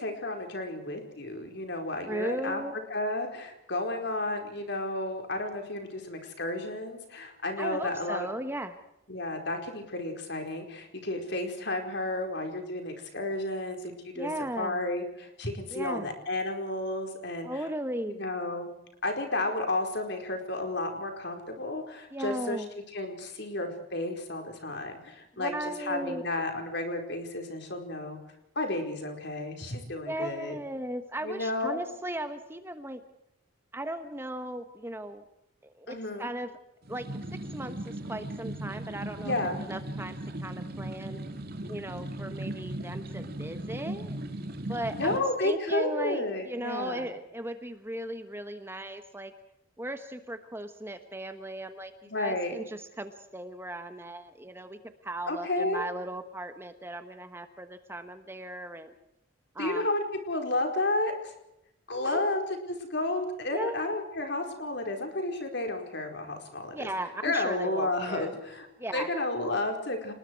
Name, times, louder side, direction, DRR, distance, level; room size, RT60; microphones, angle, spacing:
voice 1, 0.0-2.6 2.9-8.3 9.1-13.8 14.0-14.3 14.6-17.5 18.1-18.7 19.0-22.6 22.9-28.2 28.5-30.5 31.2-31.8 35.9-36.3 39.2-39.6 45.0-47.0 52.1-52.5 55.3-55.9 59.6-61.3 61.9-62.4 62.7-66.9 67.2-68.7 68.9-70.1, left 2 dB, 55° left, 4 dB, 4.7 m, -32 dB
voice 2, 2.1-2.8 7.6-8.8 14.1-14.8 15.7-16.1 17.4-18.2 22.1-22.7 25.4-26.2 30.1-33.0 33.7-35.2 35.6-36.5 36.9-39.3 39.6-41.2 41.7-44.2 44.7-49.3 49.8-58.9 59.5-59.9 62.0-62.2 63.5-64.0 66.7-68.4 68.8-69.1, right 1 dB, 10° right, 8 dB, 1.2 m, -37 dB
sound 1, 36.8-45.2, right 1 dB, 50° right, 2.7 m, -37 dB
29.5 x 20.0 x 4.7 m, 0.85 s
head